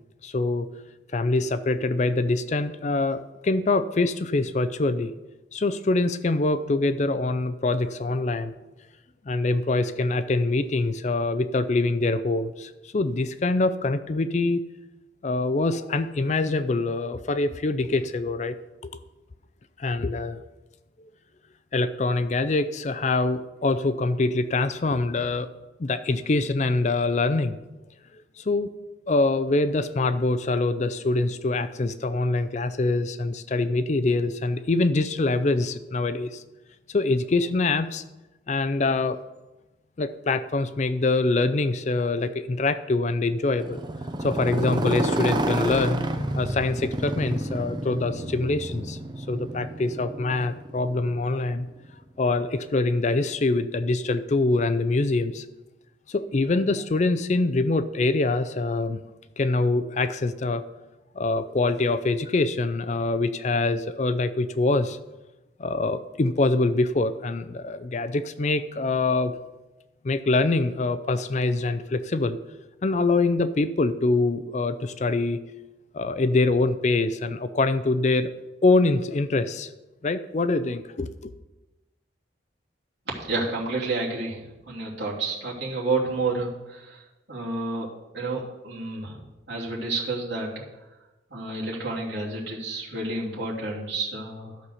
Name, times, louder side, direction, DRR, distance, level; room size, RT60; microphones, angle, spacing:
voice 1, 0.2-0.7 1.1-5.1 5.5-8.5 9.3-14.6 15.2-18.6 18.8-18.9 19.8-20.4 21.7-25.5 25.8-27.6 28.4-28.7 29.1-36.4 36.9-38.0 38.5-39.2 40.0-43.8 44.2-46.0 46.3-49.0 49.3-51.7 52.2-55.5 56.1-59.0 59.4-60.6 61.2-65.0 65.6-69.4 70.0-72.4 72.8-75.4 75.9-78.3 78.6-79.7 80.0-81.3, left 2 dB, 40° left, 12 dB, 0.4 m, -24 dB
Motorcycle, 43.6-51.6, right 1 dB, 25° right, 0.6 m, -30 dB
voice 2, 83.1-87.0 87.3-87.9 88.1-89.2 89.5-90.6 91.3-94.5, right 3 dB, 65° right, -5 dB, 2.9 m, -30 dB
12.5 x 5.6 x 6.6 m, 1.1 s
head